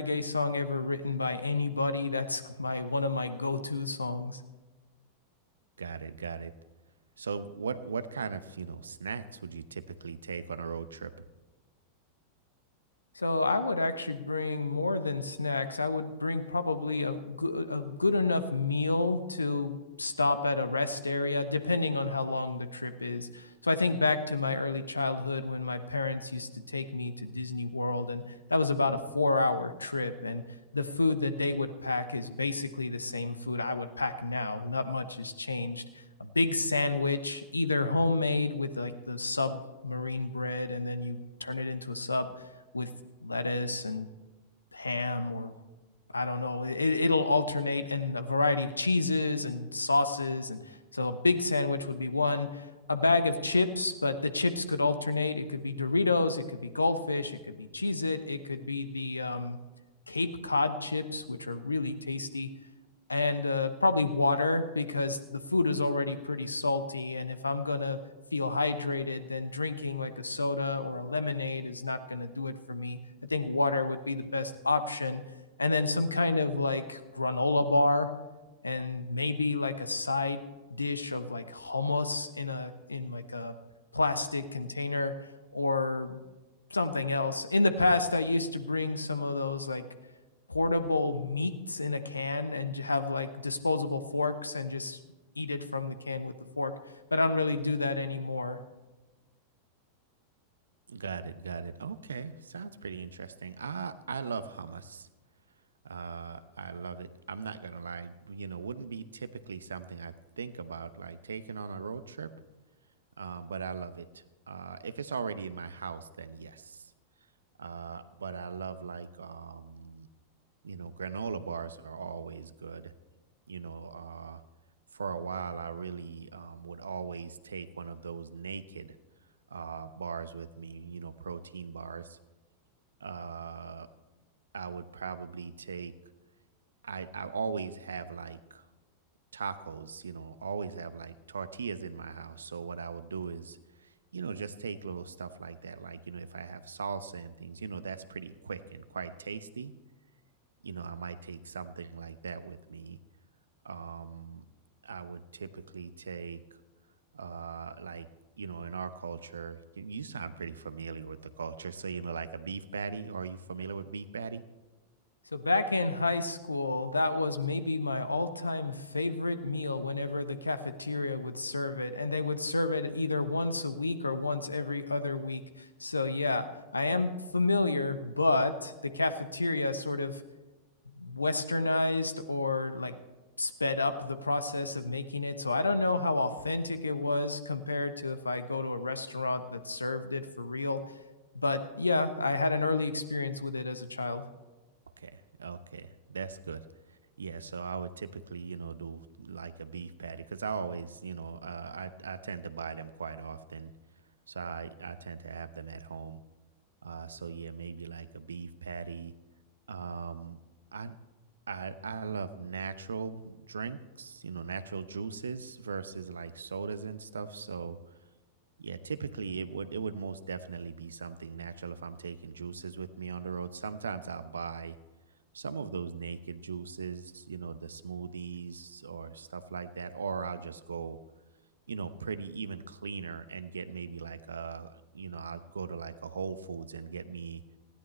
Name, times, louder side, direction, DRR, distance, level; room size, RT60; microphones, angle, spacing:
voice 1, 0.0-4.4 13.1-28.2 28.5-30.4 30.7-35.8 36.2-42.3 42.7-42.9 43.2-44.1 44.7-45.5 46.1-59.6 60.1-62.5 63.1-68.0 68.3-73.0 73.3-75.2 75.6-78.1 78.6-80.4 80.7-83.5 83.9-85.1 85.5-86.2 86.7-89.8 90.5-95.0 95.4-96.7 97.1-98.6 165.3-180.2 180.9-182.9 183.4-190.8 191.3-194.3, left 3 dB, 80° left, 12 dB, 1.0 m, -29 dB
voice 2, 5.8-6.5 7.2-11.3 100.9-105.1 105.8-112.3 113.2-116.9 117.6-120.1 120.6-122.9 123.5-124.4 124.9-128.9 129.5-132.2 133.0-133.9 134.5-135.9 136.8-138.7 139.3-149.7 150.6-153.0 153.6-154.4 154.8-156.4 157.1-158.1 158.4-164.4 195.0-196.6 196.9-203.7 204.3-206.2 206.8-209.1 209.7-210.4 210.7-211.0 211.5-217.9 218.6-224.8 225.3-231.0 231.7-237.4, right 5 dB, 70° right, 13 dB, 0.8 m, -39 dB
19.5 x 16.0 x 3.3 m, 1.2 s
figure-of-eight pair, 90°, 0 cm